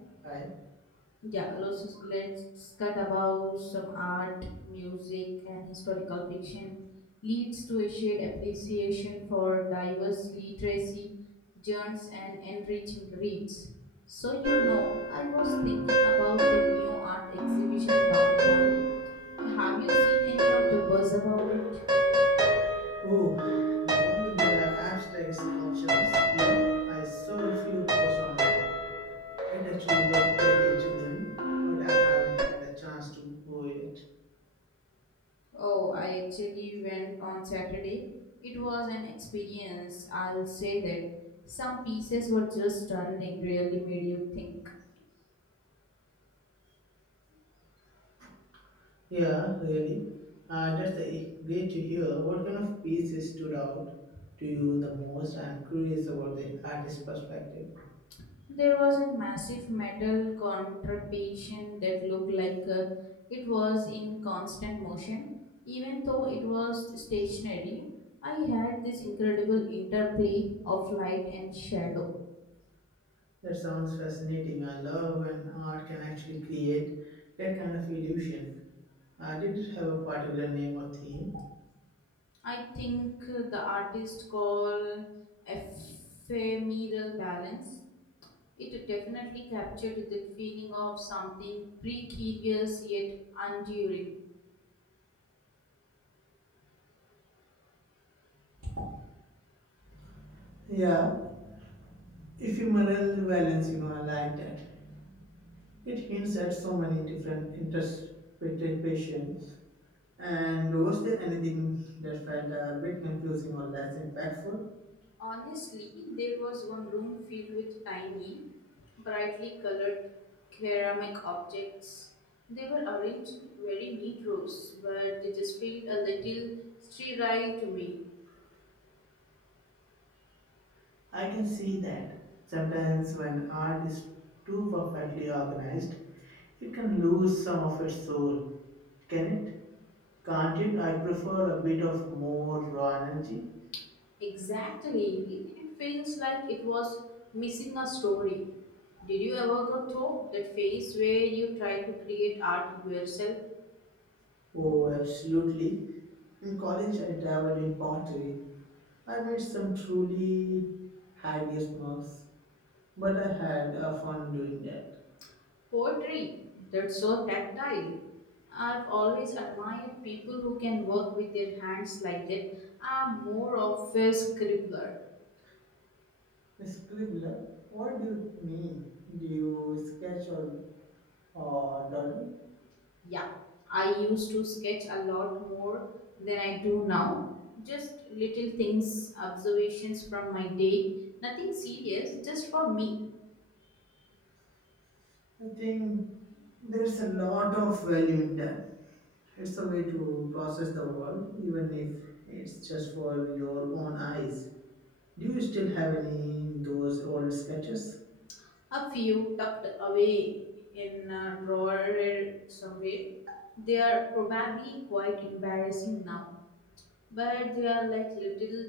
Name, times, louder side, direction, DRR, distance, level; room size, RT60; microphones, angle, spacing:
voice 1, 1.2-2.3 2.6-4.3 4.6-6.8 7.2-11.1 11.6-13.7 14.1-18.8 19.4-21.8 35.5-38.0 38.4-41.0 41.5-44.5 58.5-62.8 63.3-65.2 65.6-67.8 68.2-72.1 82.4-85.0 85.5-86.0 86.3-87.6 88.6-93.0 93.3-94.1 102.6-102.8 115.2-118.4 119.0-120.0 120.6-122.1 122.5-126.5 126.9-127.9 143.7-143.8 144.2-147.0 147.3-148.4 149.0-153.4 165.7-166.3 166.6-167.9 168.5-172.4 172.8-174.9 183.0-183.3 183.7-185.9 186.2-187.2 187.6-190.8 191.2-192.9 208.4-210.4 210.7-213.0 213.6-216.2 217.1-218.6, left 2 dB, 70° left, -2 dB, 0.4 m, -32 dB
sound 1, 14.4-17.1 17.4-21.1 21.4-32.4, right 1 dB, 20° right, 0.4 m, -27 dB
voice 2, 23.0-26.5 26.8-28.6 29.5-31.3 31.6-33.9 48.2-48.3 49.1-50.0 50.5-53.8 54.4-57.8 73.4-78.5 79.2-81.3 100.0-100.2 100.7-101.1 101.5-101.7 102.1-104.9 105.8-108.1 108.4-109.5 110.2-114.6 131.1-132.0 132.5-134.0 134.5-135.8 136.2-138.4 139.1-139.4 140.2-143.4 154.5-155.7 156.4-158.3 159.1-160.6 161.2-162.0 163.0-164.8 176.6-177.4 177.7-178.8 179.1-180.5 181.3-182.3 195.4-196.0 196.6-198.6 199.4-201.9 202.2-204.3 205.2-207.9 213.3-213.4, equal, 65° right, -8 dB, 0.7 m, -32 dB
2.8 x 2.1 x 2.3 m, 0.98 s
head